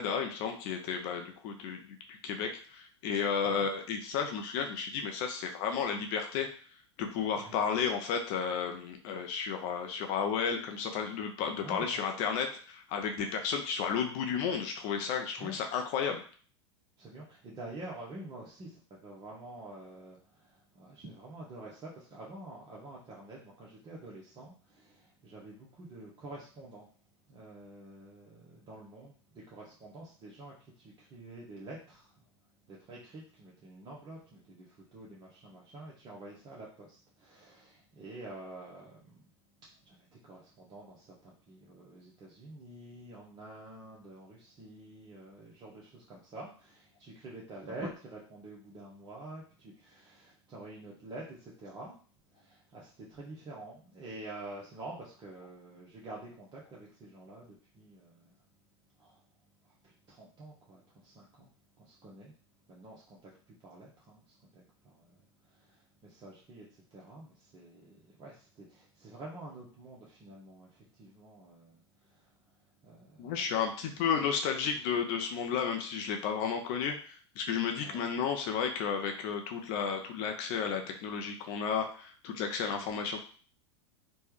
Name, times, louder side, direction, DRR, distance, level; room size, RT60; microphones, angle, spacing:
voice 1, 0.0-6.5 7.0-16.2 73.2-83.2, left 6 dB, 45° left, 4 dB, 0.4 m, -33 dB
voice 2, 11.6-12.0 15.4-15.6 17.0-26.9 27.3-32.2 32.7-39.2 39.8-51.9 52.3-58.4 59.0-59.3 59.6-62.3 62.7-72.4 72.8-73.5 73.8-73.9 77.8-78.0 82.7-83.0, right 2 dB, 30° right, -4 dB, 0.7 m, -48 dB
3.2 x 2.1 x 3.1 m, 0.42 s
figure-of-eight pair, 90°, 15 cm